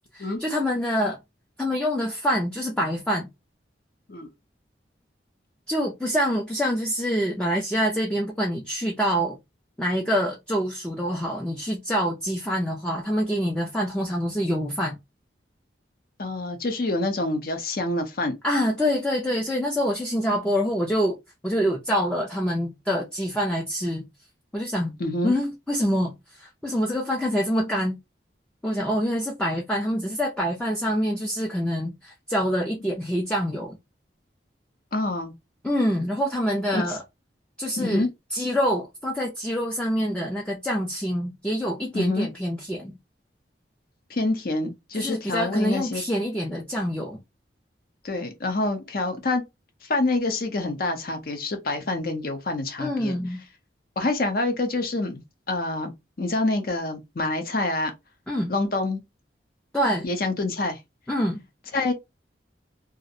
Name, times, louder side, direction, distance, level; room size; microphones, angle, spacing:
voice 1, 0.1-1.2 1.6-3.3 5.7-9.4 9.8-15.0 18.4-21.2 21.4-24.1 24.5-24.9 25.2-28.0 28.6-33.8 35.6-37.0 37.6-38.1 38.3-43.0 44.9-47.2 52.8-53.4 58.3-58.5 59.7-60.1 61.1-61.4, equal, 5° left, 0.3 m, -26 dB
voice 2, 16.2-18.3 25.0-25.3 34.9-35.3 36.7-36.8 37.8-38.1 41.9-42.3 44.1-46.0 48.0-49.4 49.9-53.1 54.0-55.2 55.5-55.9 56.2-57.9 58.5-59.0 60.0-60.8 61.7-61.9, left 2 dB, 50° left, 0.6 m, -26 dB
2.4 x 2.0 x 2.6 m
head